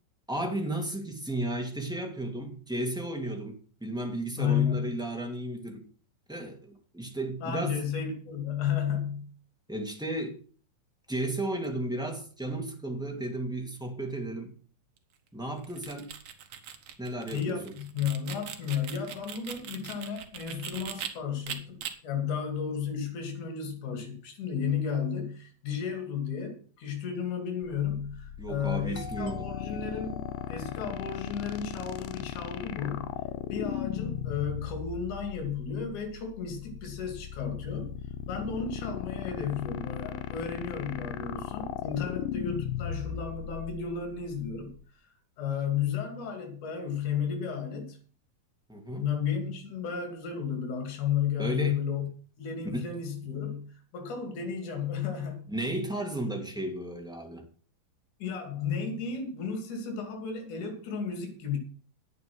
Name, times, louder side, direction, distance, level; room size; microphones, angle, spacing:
voice 1, 0.3-5.8 6.3-7.7 9.7-10.4 11.1-14.5 15.3-16.1 17.0-17.6 28.4-29.5 48.7-49.1 51.4-51.8 52.6-52.9 55.5-57.4, right 1 dB, ahead, 1.5 m, -34 dB
voice 2, 4.4-4.9 7.4-9.3 17.3-33.1 33.5-37.9 38.3-48.0 48.9-52.1 52.4-55.4 58.2-61.6, left 7 dB, 65° left, 3.9 m, -33 dB
sound 1, 15.6-21.1 21.5-21.9, right 9 dB, 60° right, 2.1 m, -40 dB
sound 2, 27.6-44.8, left 11 dB, 80° left, 2.3 m, -37 dB
Doorbell, 28.9-33.5, left 5 dB, 35° left, 1.3 m, -47 dB
11.0 x 8.4 x 6.2 m
omnidirectional pair, 3.9 m